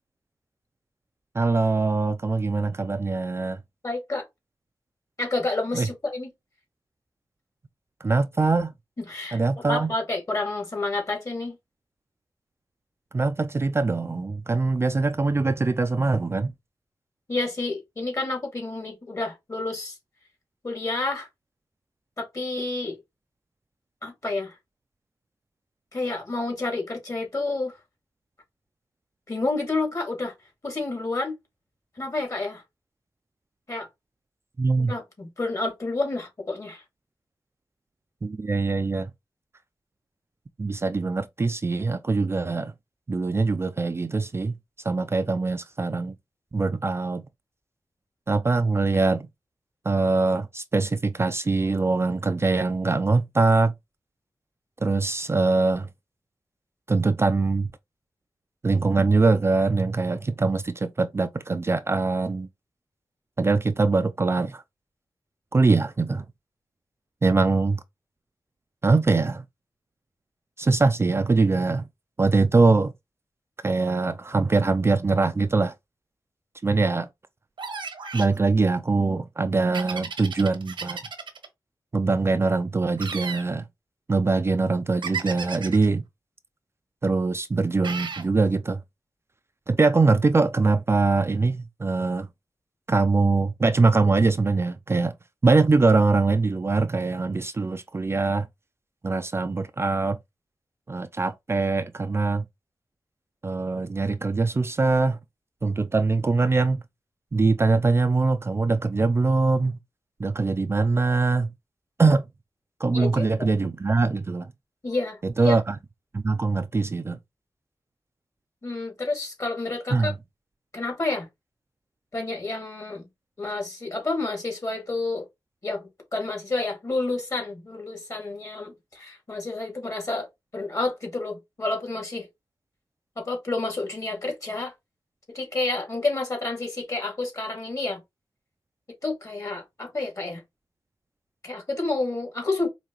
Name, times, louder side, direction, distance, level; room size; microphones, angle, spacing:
voice 1, 1.3-3.6 5.7-5.9 8.0-8.7 9.3-9.9 13.1-16.5 34.6-34.9 38.2-39.1 40.6-42.7 43.1-44.5 44.8-46.2 46.5-47.3 48.3-49.3 49.9-53.7 54.8-55.9 56.9-57.7 58.6-62.5 63.4-64.6 65.5-66.3 67.2-67.8 68.8-69.4 70.6-71.9 72.2-72.9 73.6-75.7 76.6-77.1 78.1-81.0 81.9-83.7 84.1-86.0 87.0-88.8 89.7-92.3 92.9-95.1 95.4-98.5 99.0-100.2 100.9-102.4 103.4-105.2 105.6-106.8 107.3-109.8 110.2-111.5 112.0-112.3 112.8-114.5 115.2-115.8 116.1-117.2 119.9-120.1, right 3 dB, 30° right, 0.4 m, -23 dB
voice 2, 3.8-4.3 5.2-6.3 9.1-9.4 9.7-11.6 17.3-20.0 20.6-21.3 22.2-23.0 24.0-24.6 25.9-27.8 29.3-30.3 30.6-31.4 32.0-32.6 33.7-33.9 34.9-36.8 112.9-113.5 114.8-115.6 118.6-120.1 120.7-121.3 122.1-123.1 123.4-125.3 125.6-125.8 126.1-130.3 130.5-132.3 133.2-134.7 135.3-138.0 139.0-140.4 141.4-142.7, left 2 dB, 40° left, 2.2 m, -29 dB
sound 1, 77.6-78.4 79.7-81.5 83.0-83.5 85.0-85.9 87.8-88.3, right 5 dB, 85° right, 1.0 m, -34 dB
4.9 x 2.8 x 2.9 m
wide cardioid pair, 90°, 8 cm